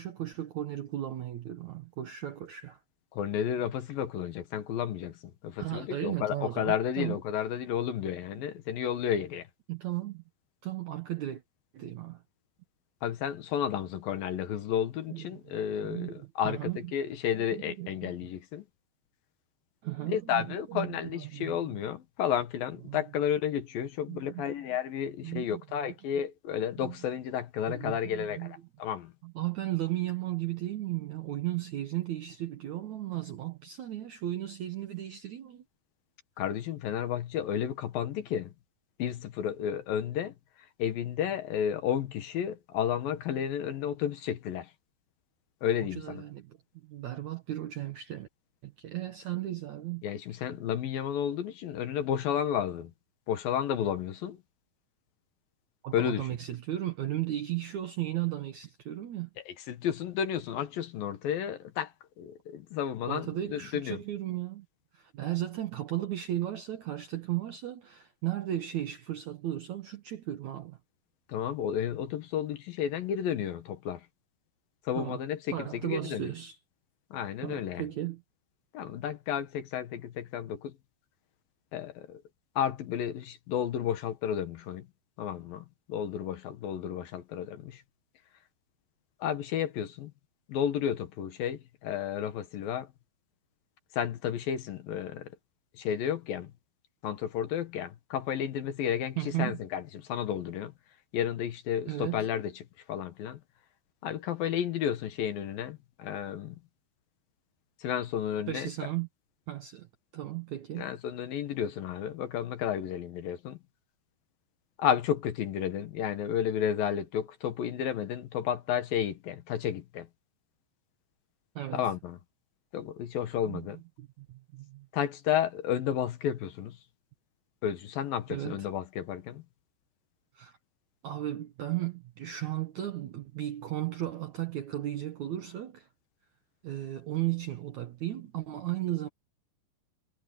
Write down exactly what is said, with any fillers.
Koşa koşa korneri kullanmaya gidiyorum abi. Koşa koşa. Korneri Rafa Silva kullanacak. Sen kullanmayacaksın. Rafa Silva diyor ki, o kadar, tamam, o kadar da değil. Tamam. O kadar da değil oğlum diyor yani. Seni yolluyor geriye. Tamam. Tamam, arka direkteyim abi. Abi sen son adamsın kornerle. Hızlı olduğun için e, arkadaki Aha. şeyleri e- engelleyeceksin. Aha. Neyse abi kornerle hiçbir şey olmuyor falan filan. Dakikalar öyle geçiyor. Çok böyle kayda değer bir şey yok. Ta ki böyle doksanıncı dakikalara kadar gelene kadar. Tamam mı? Abi ben Lamine Yamal gibi değil miyim ya? Oyunun seyrini değiştirebiliyor olmam lazım. Abi bir saniye ya, şu oyunun seyrini bir değiştireyim mi? Kardeşim Fenerbahçe öyle bir kapandı ki bir sıfır önde, evinde on kişi, adamlar kalenin önüne otobüs çektiler. Öyle diyeyim Hoca da sana. yani berbat bir hocaymış demek ki. E sendeyiz abi. Yani şimdi sen Lamine Yamal olduğun için önüne boş alan lazım. Boş alan da bulamıyorsun. Abi Öyle adam düşün. eksiltiyorum. Önümde iki kişi olsun, yine adam eksiltiyorum ya. Ya eksiltiyorsun, dönüyorsun, açıyorsun ortaya, tak savunmadan Ortada dö- şut dönüyorsun. çekiyorum ya. Eğer zaten kapalı bir şey varsa, karşı takım varsa, nerede şey fırsat bulursam şut çekiyorum abi. Tamam, o e, otobüs olduğu için şeyden geri dönüyor toplar. Tamam. Savunmadan hep seke seke Ayakta geri dönüyor. bastırıyorsun. Aynen Tamam. öyle yani. Peki. Tamam, dakika seksen sekiz seksen dokuz. Ee, artık böyle ş- doldur boşaltlara dönmüş oyun. Tamam mı? Doldur boşalt, doldur boşaltlara dönmüş. Abi şey yapıyorsun. Dolduruyor topu şey. e, Rafa Silva. Sen de tabii şeysin. e, şeyde yok ya. Santrafor'da yok ya. Kafayla indirmesi gereken Hı kişi hı. sensin kardeşim. Sana dolduruyor. Yanında işte Evet. stoperler de çıkmış falan filan. Abi kafayla indiriyorsun şeyin önüne. E, Svensson'un önüne. Taşı sen. Ha, sen- Tamam peki. Svensson'un önüne indiriyorsun abi. Bakalım ne kadar güzel indiriyorsun. Abi çok kötü indiredin. Yani öyle bir rezalet yok. Topu indiremedin. Top hatta şeye gitti. Taça gitti. Evet. Tamam mı? Çok, hiç hoş olmadı. Taçta önde baskı yapıyorsunuz. Öyle düşün. Sen ne yapacaksın Evet. önde baskı yaparken? Abi ben şu anda bir kontra atak yakalayacak olursak e, onun için odaklıyım. Ama aynı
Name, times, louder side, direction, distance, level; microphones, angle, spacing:
voice 1, 0.0-2.8 5.6-7.2 9.7-10.2 10.6-11.4 11.7-12.2 15.1-15.5 15.8-16.9 17.3-18.3 19.8-21.8 22.9-23.0 24.1-24.5 25.2-25.9 26.8-27.0 27.7-28.6 29.2-35.6 45.9-46.6 46.8-48.3 48.6-50.0 55.8-59.3 63.0-64.7 64.9-70.8 75.0-75.2 75.5-76.6 77.4-78.2 99.2-99.6 101.9-102.3 108.5-109.1 109.5-109.9 110.1-110.9 121.6-121.9 123.5-123.7 124.0-124.9 128.3-128.7 130.3-130.6 131.0-135.9 136.6-139.1, right 14 dB, 65° right, 2.0 m, -35 dB
voice 2, 3.1-5.2 5.4-9.5 13.0-18.6 20.1-29.1 36.4-38.5 39.0-40.3 40.8-44.7 45.6-46.2 50.0-52.9 53.3-54.4 55.9-56.3 59.5-61.9 62.2-64.0 71.3-74.0 74.9-76.3 77.1-77.9 78.7-80.7 81.7-82.2 82.6-84.9 85.2-87.8 89.2-90.1 90.5-92.9 93.9-95.3 95.8-96.5 97.0-100.7 101.1-102.5 102.9-103.4 104.0-106.5 107.8-108.7 110.7-113.6 114.8-120.1 121.7-122.2 122.7-123.8 124.9-126.8 127.6-129.4, left 9 dB, 65° left, 3.0 m, -32 dB
omnidirectional pair, 4.6 m